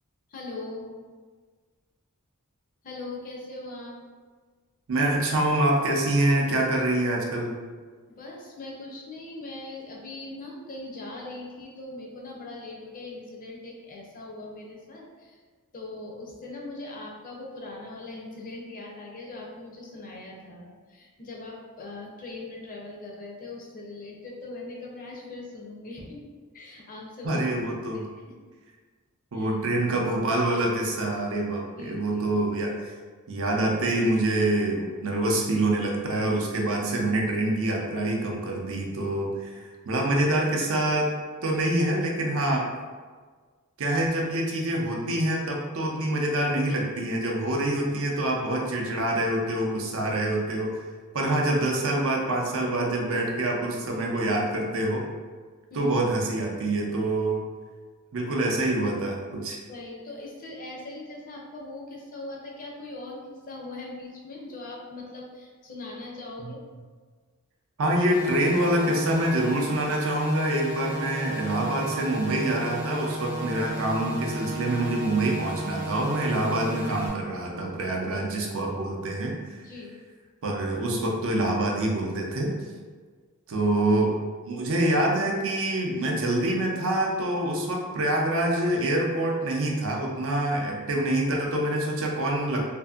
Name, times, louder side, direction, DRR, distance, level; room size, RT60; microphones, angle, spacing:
voice 1, 0.3-0.9 2.8-4.0 8.2-15.4 15.7-26.2 26.5-27.4 27.9-28.2 29.3-29.5 31.8-32.4 55.7-55.9 59.7-66.6 79.6-79.9, left 2 dB, 40° left, -2 dB, 0.5 m, -40 dB
voice 2, 4.9-7.5 27.2-28.1 29.3-32.7 33.3-41.1 41.4-42.7 43.8-50.8 51.1-55.1 55.7-57.4 58.1-59.6 66.4-66.5 67.8-79.7 80.4-82.5 83.5-84.1 84.5-92.6, right 1 dB, 65° right, -1 dB, 0.5 m, -26 dB
sound 1, 68.1-77.1, equal, 80° left, 0.7 m, -33 dB
2.6 x 2.5 x 2.3 m, 1.5 s
head